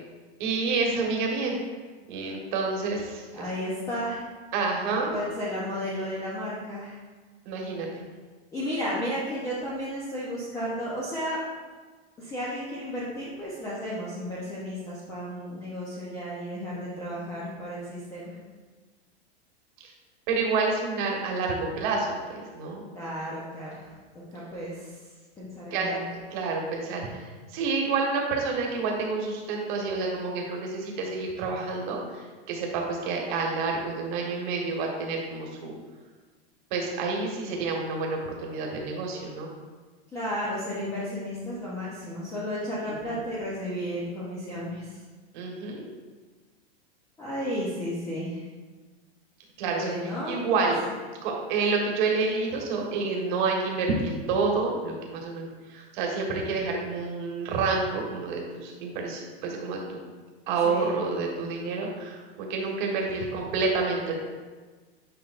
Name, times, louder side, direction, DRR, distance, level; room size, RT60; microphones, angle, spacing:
voice 1, 0.4-1.6 2.1-3.2 4.5-5.2 7.4-7.9 19.8-19.9 20.3-22.8 25.7-25.9 26.3-35.7 36.7-39.5 45.3-45.9 49.6-49.9 50.2-50.8 51.2-59.8 60.5-64.1, right 4 dB, 50° right, 0 dB, 1.5 m, -28 dB
voice 2, 3.3-4.2 4.8-7.0 8.5-11.4 12.2-18.4 22.9-23.9 24.3-25.0 25.4-26.1 40.1-45.0 47.2-48.4 49.7-50.4 60.6-61.0, equal, 10° left, -7 dB, 0.8 m, -33 dB
9.2 x 5.1 x 2.5 m, 1.4 s
supercardioid pair, 160°, 31 cm